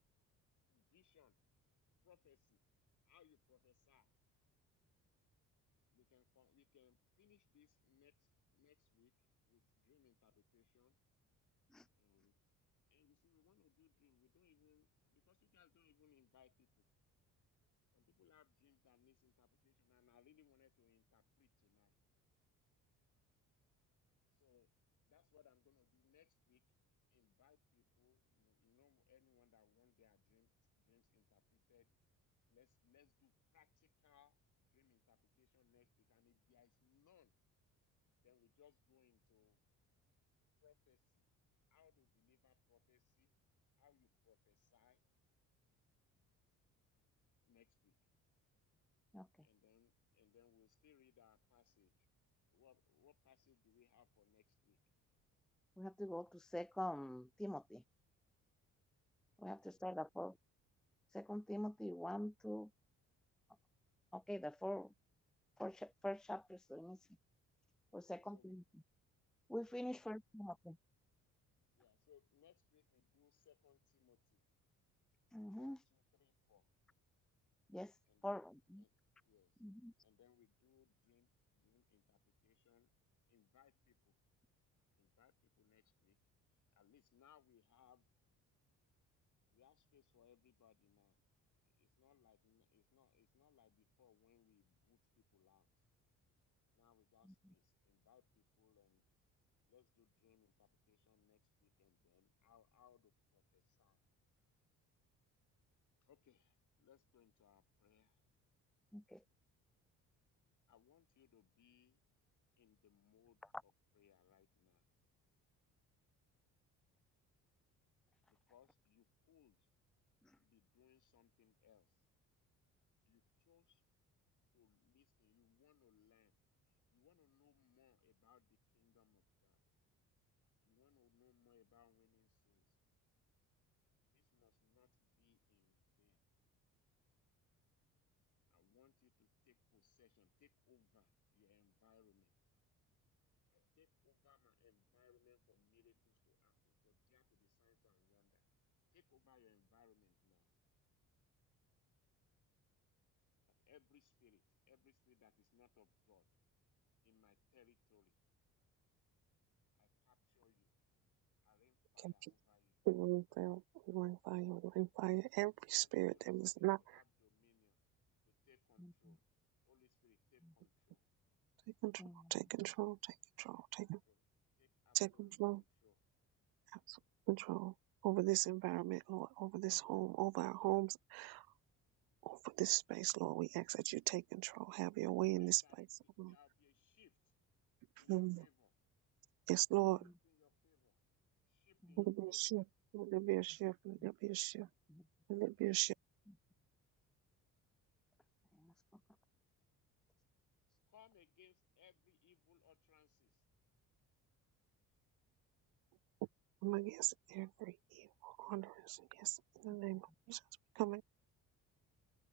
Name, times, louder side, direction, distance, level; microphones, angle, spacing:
voice 1, 0.7-1.4 2.0-2.6 3.1-4.1 5.9-9.2 9.5-11.0 12.0-12.4 12.9-16.9 17.9-21.9 24.4-24.7 25.0-26.6 27.1-30.5 30.8-31.9 32.5-37.3 38.2-39.6 40.6-41.2 41.7-43.3 43.8-45.0 47.4-48.0 49.4-52.1 52.5-54.8 67.9-68.6 71.8-74.4 75.5-76.7 78.1-78.4 78.8-78.9 79.2-79.6 80.0-82.9 83.3-84.2 85.0-86.2 86.8-88.1 89.5-91.2 91.8-95.7 96.7-99.0 99.7-104.0 106.0-108.2 110.7-112.0 112.6-113.4 113.9-114.8 118.3-119.7 120.4-122.0 123.1-123.8 124.5-126.4 126.7-129.6 130.6-132.8 134.1-136.2 138.5-142.3 143.5-148.4 148.9-150.5 153.4-156.3 157.0-158.1 159.8-160.7 161.4-162.8 165.8-167.8 168.3-169.2 169.6-171.0 173.5-174.2 174.6-176.0 185.3-187.2 188.0-188.7 190.0-191.0 191.5-192.6 200.9-203.4, left 9 dB, 60° left, 7.4 m, -71 dB
voice 2, 55.8-57.8 59.4-60.4 61.1-62.7 64.1-64.9 65.6-67.0 67.9-68.6 69.5-70.8 75.3-75.8 77.7-78.0 78.2-78.8 79.6-79.9 97.2-97.3 108.9-109.2 120.2-120.4 168.8-169.2 170.4-170.5 172.0-172.3 183.2-183.3 189.8-190.1 191.8-192.0 194.0-194.1 194.9-195.1 196.3-196.4 198.5-199.0 209.9-210.0, left 1 dB, ahead, 0.7 m, -46 dB
voice 3, 162.9-163.6 163.9-166.8 171.8-172.0 172.3-174.0 174.9-175.6 176.9-177.0 177.3-177.7 178.0-181.4 182.2-185.6 186.2-186.3 188.1-188.4 189.5-190.0 192.0-192.6 192.9-194.7 195.3-195.9 206.6-209.4 209.6-210.4 210.8-211.0, right 22 dB, 85° right, 0.7 m, -38 dB
cardioid pair, 85°, 35 cm